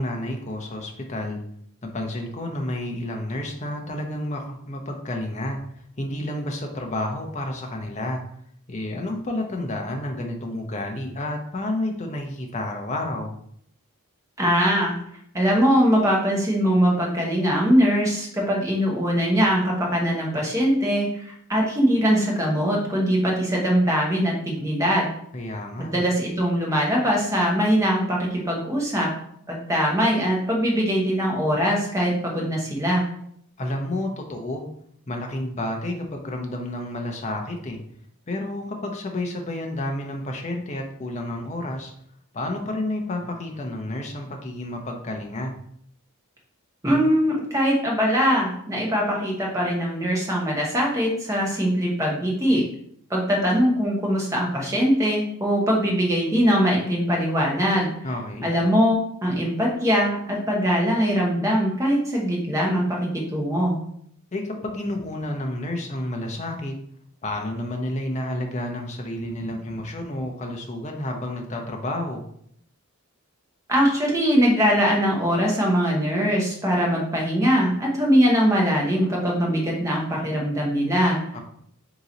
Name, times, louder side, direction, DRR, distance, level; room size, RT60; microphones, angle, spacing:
voice 1, 0.0-1.4 1.8-5.6 6.0-8.2 8.7-13.3 25.3-26.0 33.6-34.7 35.1-37.8 38.3-41.9 42.3-45.5 58.0-58.5 64.3-66.7 67.2-72.2 81.3-81.4, left 1 dB, 30° left, 2 dB, 0.6 m, -30 dB
voice 2, 14.4-14.9 15.3-25.1 25.8-29.1 29.5-33.0 46.8-52.7 53.1-57.9 58.4-63.8 73.7-81.2, equal, 15° right, -3 dB, 1.0 m, -22 dB
3.8 x 2.9 x 3.9 m, 0.68 s
head